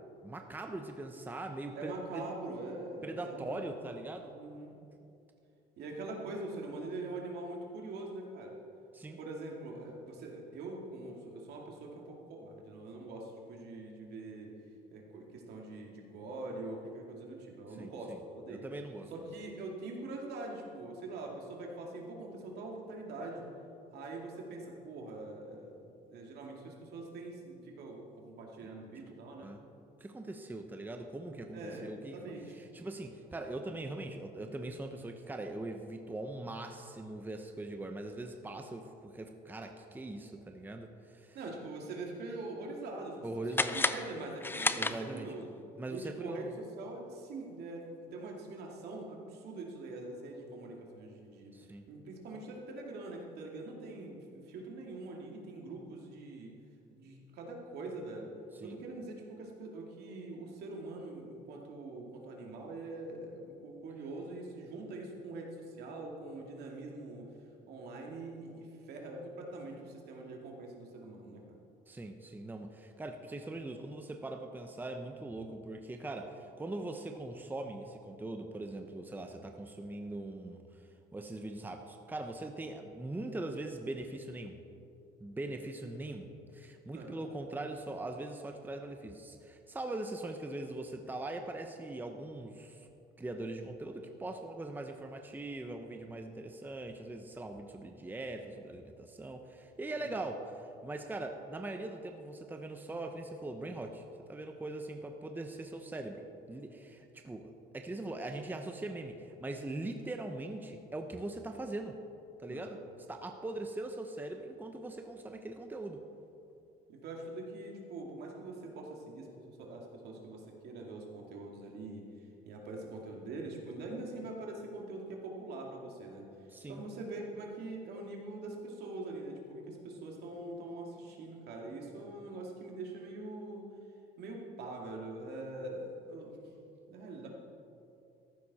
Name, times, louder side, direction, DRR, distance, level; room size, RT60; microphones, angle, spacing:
voice 1, 0.2-2.2 3.0-4.4 8.9-9.2 17.7-18.2 18.5-19.1 28.6-28.7 29.4-29.6 30.0-32.2 32.5-41.4 43.2-43.8 44.8-45.3 45.8-46.5 51.5-51.8 58.6-58.8 71.9-84.6 85.2-92.9 93.2-104.0 104.3-106.2 106.5-112.0 112.4-112.8 113.1-116.0 126.5-126.8, right 2 dB, 10° right, 5 dB, 0.8 m, -41 dB
voice 2, 1.7-3.7 4.3-4.7 5.8-8.6 9.2-14.5 14.9-18.7 19.1-23.5 23.9-25.8 26.1-29.5 31.5-32.6 41.3-43.2 43.5-45.5 45.9-51.6 51.9-56.5 56.9-58.3 58.6-67.3 67.7-71.6 86.9-87.1 87.6-87.7 99.9-100.2 112.5-112.7 116.9-122.1 122.4-126.3 126.7-133.7 134.2-136.4 136.9-137.3, right 2 dB, 70° right, 0 dB, 2.4 m, -43 dB
sound 1, 43.5-45.5, left 3 dB, 15° left, 0.5 m, -32 dB
14.0 x 11.5 x 4.2 m, 2.7 s
cardioid pair, 110°, 17 cm